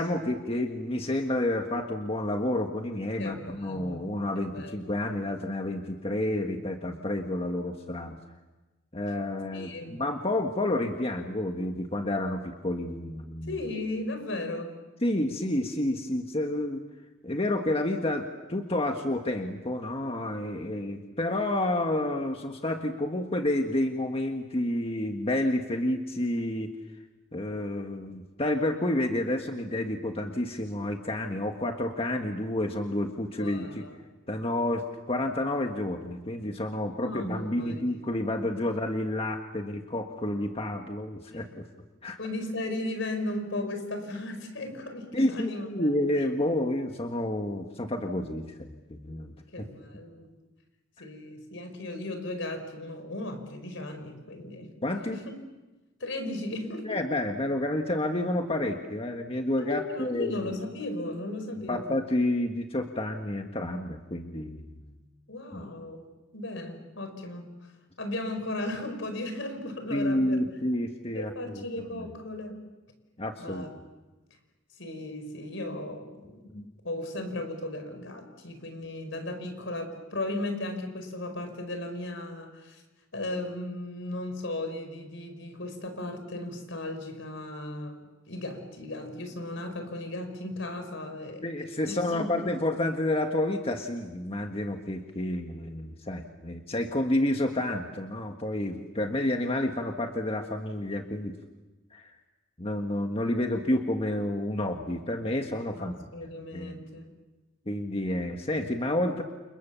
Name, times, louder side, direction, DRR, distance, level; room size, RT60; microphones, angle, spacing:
voice 1, 0.0-8.2 8.9-13.5 15.0-16.8 17.2-26.7 27.3-33.9 34.3-41.7 42.0-42.2 45.1-49.3 54.8-55.2 56.8-60.4 61.7-65.0 65.5-65.6 69.9-71.6 72.0-72.1 73.2-73.7 76.5-76.6 91.4-101.4 101.9-102.1 102.6-105.9 106.5-106.8 107.7-109.2, left 1 dB, 30° left, 4 dB, 1.6 m, -30 dB
voice 2, 3.2-4.0 4.3-4.8 9.5-10.0 13.5-14.7 33.4-34.0 37.0-37.8 41.3-41.5 42.2-46.3 49.5-50.3 51.0-54.7 55.1-55.3 56.0-57.0 59.6-62.0 65.3-66.0 66.3-67.5 68.0-70.4 71.1-72.6 73.4-73.7 74.8-76.5 76.8-82.8 83.1-92.5 105.7-107.1, left 2 dB, 70° left, 7 dB, 5.1 m, -36 dB
29.5 x 29.0 x 7.0 m, 1.1 s
head